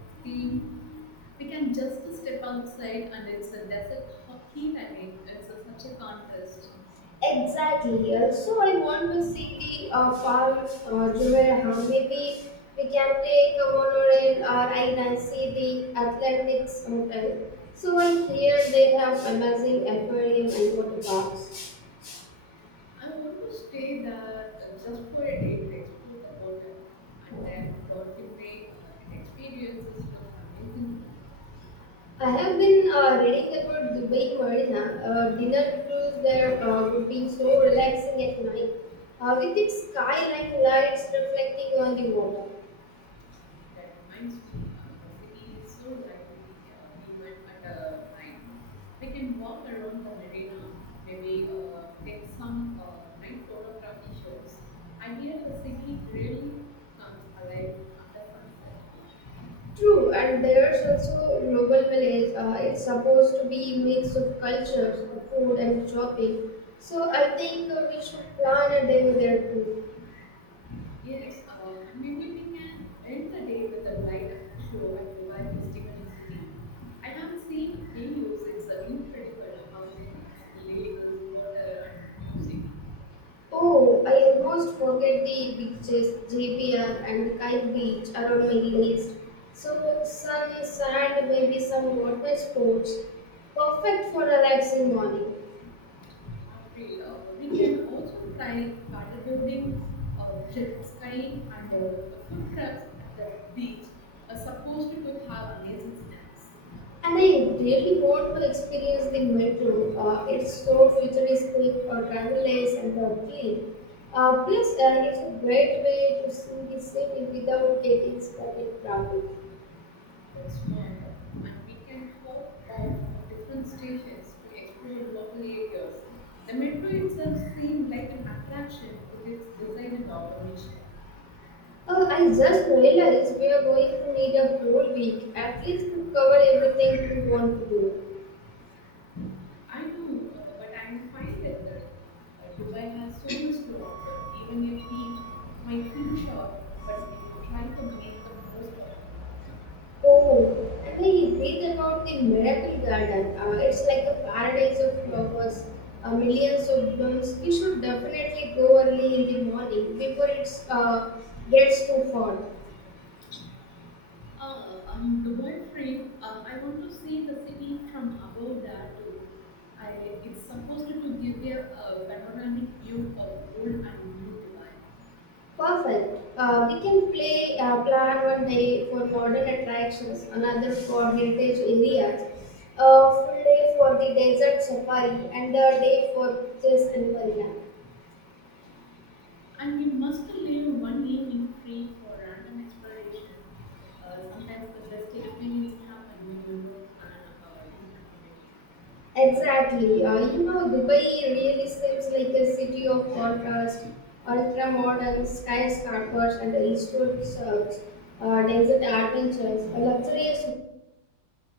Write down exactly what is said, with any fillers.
We we can just step outside and it's a desert hot heat again. It's a, such a contrast. Exactly. Also, I want to see the uh, falls uh, Jumeirah. Maybe we can take a monorail or ride and see the Athletics Hotel. So I hear they have amazing aquarium and water parks. I want to stay there uh, just for a day to explore the hotel, and then the ultimate uh, experiences look amazing too. I have been uh, reading about Dubai Marina. Uh, dinner cruise there uh, would be so relaxing at night, uh, with its skyline lights reflecting on the water. That reminds me, uh, the city is so lively uh, even at uh, night. We can walk around the marina, maybe uh, take some uh, night photography shots. I hear the city really comes alive after sunset. True, and there's also Global Village. Uh, it's supposed to be a mix of cultures, food, and shopping. So I think uh, we should plan a day there too. Yes, uh, and maybe we can end the day with a light show at Dubai Mystical City. I have seen videos, it's uh, incredible how they mix lasers, water, and music. Oh, I almost forget the beaches, J P R and Kite Beach are on my list. So sun, sand, maybe some water sports. Perfect for relaxing morning. Agree. Uh, we can also try paddleboarding, uh, jet skiing, and uh, food trucks at the beach are supposed to have amazing snacks. And I really want to experience the metro. Uh, it's so futuristic, uh, driverless, and uh, clean. Uh, plus, uh, it's a great way to see the city without getting stuck in traffic. That's smart. And we can hop off at different stations to explore local areas. The metro itself seems like an attraction with its design and automation. Uh, I just realized we are going to need a whole week at least to cover everything we want to do. I know, uh, but I'm fine with it. Uh, Dubai has so much to offer, even if we might feel short, but we will try to make the most of it. Oh, and I read about the Miracle Garden. Uh, it's like a paradise of flowers, uh, millions of blooms. We should definitely go early in the morning before it uh, gets too hot. Uh, um, the world frame, uh, I want to see the city from above that too. I, it's supposed to give you a panoramic view of old and new Dubai. Perfect. Uh, we can play uh, plan one day for modern attractions, another for heritage areas, a full day for the desert safari, and a day for beaches and marina. And we must leave one evening free for random exploration. Uh, sometimes the best experiences happen when you look and uh, in activity. Exactly. Uh, you know, Dubai really seems like a city of contrast, ultra modern skyscrapers and historic resorts, uh, desert adventures, a luxurious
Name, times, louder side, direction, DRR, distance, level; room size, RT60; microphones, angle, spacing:
voice 1, 0.2-1.0 1.4-1.9 2.2-3.8 4.5-5.4 5.8-6.4 23.0-26.5 27.4-27.6 27.9-28.6 29.1-29.8 30.1-30.2 30.5-30.9 43.8-43.9 44.1-44.3 44.5-44.6 45.5-46.2 47.1-47.3 47.6-48.3 49.0-50.6 51.1-52.1 52.4-53.9 54.2-54.4 55.0-56.5 57.0-57.7 60.4-60.5 60.8-61.1 71.0-74.2 74.7-76.0 76.3-76.4 77.0-80.1 80.6-82.6 96.7-100.7 101.0-102.0 102.3-102.7 103.2-103.8 104.3-105.9 107.8-107.9 110.4-110.5 120.3-120.9 121.3-121.5 121.9-122.4 122.7-123.0 123.5-124.1 124.5-125.9 126.5-129.0 129.6-130.7 139.2-139.3 139.7-141.8 142.6-145.1 145.6-146.5 146.9-148.9 155.1-155.3 164.4-169.1 169.8-174.6 189.6-193.1 194.0-194.6 194.9-196.7 197.0-197.2 197.4-197.7, left 1 dB, 20° left, 0 dB, 0.6 m, -34 dB
voice 2, 7.2-12.3 12.8-16.6 16.8-17.3 17.8-21.3 21.5-21.7 22.0-22.2 27.3-27.7 32.2-38.7 39.2-39.6 39.9-42.5 59.8-64.9 65.3-66.4 66.9-69.7 83.5-86.0 86.3-89.0 89.6-89.9 90.2-92.9 93.6-95.3 97.5-97.7 107.0-113.6 114.1-119.2 131.9-137.9 143.3-143.4 150.0-150.5 150.8-155.5 156.0-161.0 161.5-162.3 175.6-176.0 176.4-182.1 182.8-186.3 186.6-187.5 199.1-203.7 204.3-207.6 208.2-210.5, equal, 60° left, 0 dB, 1.9 m, -23 dB
Truck / Alarm, 143.7-160.9, left 1 dB, 90° left, 2.2 m, -41 dB
7.9 x 3.0 x 5.3 m, 0.88 s
omnidirectional pair, 2.1 m